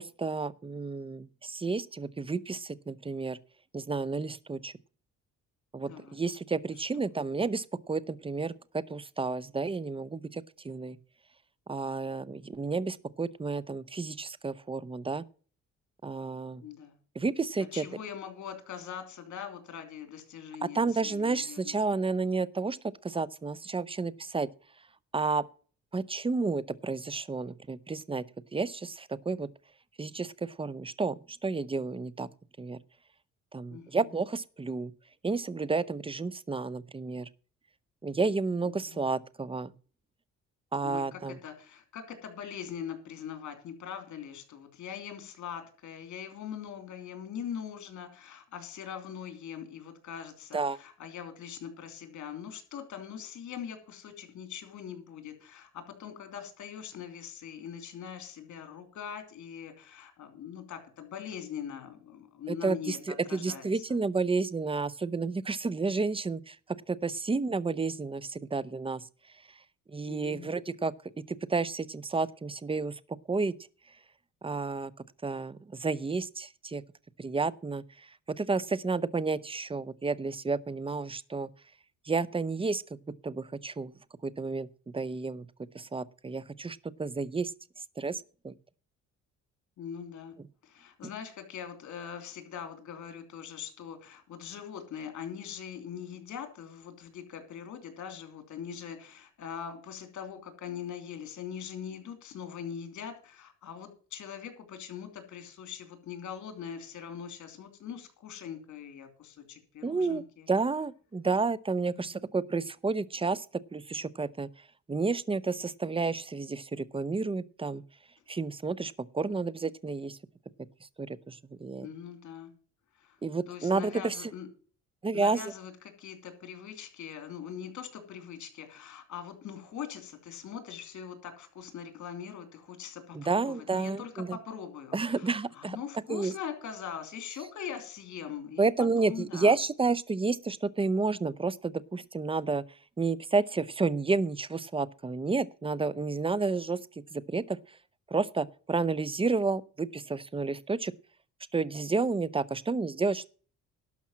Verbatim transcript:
Просто, м, сесть вот и выписать, например, не знаю, на листочек. Вот Так. есть у тебя причины, там, меня беспокоит, например, какая-то усталость, да, я не могу быть активной. А, й меня беспокоит моя там физическая форма, да. А, Да. От выписать это. чего я могу отказаться, да, вот ради А достижения там даже, цели, знаешь, наверно? сначала, наверно, не от того, что отказаться, надо сначала вообще написать, а почему это произошло, например, признать. Вот я сейчас в такой вот физической форме. Что? Что я делаю не так, например? Там, я Мгм. плохо сплю, я не соблюдаю там режим сна, например, я ем много М. сладкого. Ой, А как там это как это болезненно признавать, не правда ли, что вот я ем сладкое, я его много ем, не нужно, а всё равно ем. И вот кажется, Да. а я вот лично про себя: "Ну что там, ну съем я кусочек, ничего не будет". А потом, когда встаёшь на весы и начинаешь себя ругать, и, а, ну так это болезненно, м, на Это мне действи это это отражается. действительно болезненно, особенно, мне кажется, для женщин как-то это сильно болезненно всегда для нас. И Мгм. вроде как и ты пытаешься этим сладким себя и успокоить, а, как-то заесть, те как-то приятно. Вот это, кстати, надо понять ещё. Вот я для себя понимала, что я-то не есть как будто бы хочу в какой-то момент, когда я ем вот какое-то сладкое. Я хочу что-то заесть, стресс какой-то. Ну да. М. М. Знаешь, как я вот, э, всегда вот говорю тоже, что вот животные, они же не едят вот в дикой природе, да, живут, они же, а, после того, как они наелись, они же не идут, снова не едят. А вот человеку почему-то присуще вот не голодная, всё равно щас вот, ну, скушанькаю я кусочек Ну пироженки. да, да, это, мне кажется, такое происходит часто. Плюс ещё какая-то внешняя эта составляющая, везде всё рекламируют. Там фильм смотришь, попкорн надо обязательно есть. Вот эта какая-то история тоже влияет. Ну да. И То вот есть надо вот это навязыв всё н навязыв навязывают какие-то привычки. Ну, не то что привычки, а вот, ну, хочется. Ты смотришь, всё его так вкусно рекламируют, и хочется Да, попробовать. Но я да, только да. попробую. Да, А да, оно так и есть. вкусное оказалось. Ещё-ка я съем, и Поэтому нет, потом, я да. считаю, что есть-то что-то и можно. Просто, допустим, надо не писать се: "Всё, не ем ничего сладкого". Нет, надо не надо жёстких запретов. Просто проанализировал, выписал всё на листочек, что я дь сделал не так, а что мне сделать, ш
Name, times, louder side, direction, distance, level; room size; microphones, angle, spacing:
voice 1, 0.0-3.4 3.7-4.7 5.7-11.0 11.7-15.2 16.0-16.6 17.1-17.8 20.7-22.8 23.0-24.5 25.1-25.4 25.9-28.2 28.5-29.5 30.0-32.3 32.6-32.8 33.5-34.9 35.2-37.3 38.0-39.7 40.7-41.4 50.5-50.8 62.5-66.6 66.9-69.1 69.9-73.0 73.3-73.5 74.4-74.9 75.2-76.8 77.2-81.5 82.0-82.8 83.2-84.0 84.2-84.7 84.9-85.5 85.7-87.5 87.8-88.5 109.8-113.5 113.7-114.5 114.9-117.8 118.3-120.2 121.0-121.9 123.2-124.3 125.0-125.4 133.1-134.4 134.9-135.8 136.1-136.3 138.6-142.6 143.0-146.8 147.1-147.8 148.1-150.9 151.5-153.3, right 4 dB, 20° right, 0.7 m, -31 dB
voice 2, 16.6-17.0 17.7-21.8 33.7-34.1 38.6-39.1 40.8-64.0 70.0-70.5 89.8-90.4 90.6-110.5 111.9-112.2 121.8-122.5 122.9-123.2 123.5-124.5 125.1-125.7 126.0-138.7 139.0-139.5, left 8 dB, 70° left, 3.0 m, -42 dB
12.0 x 5.7 x 7.3 m
cardioid pair, 90°, 30 cm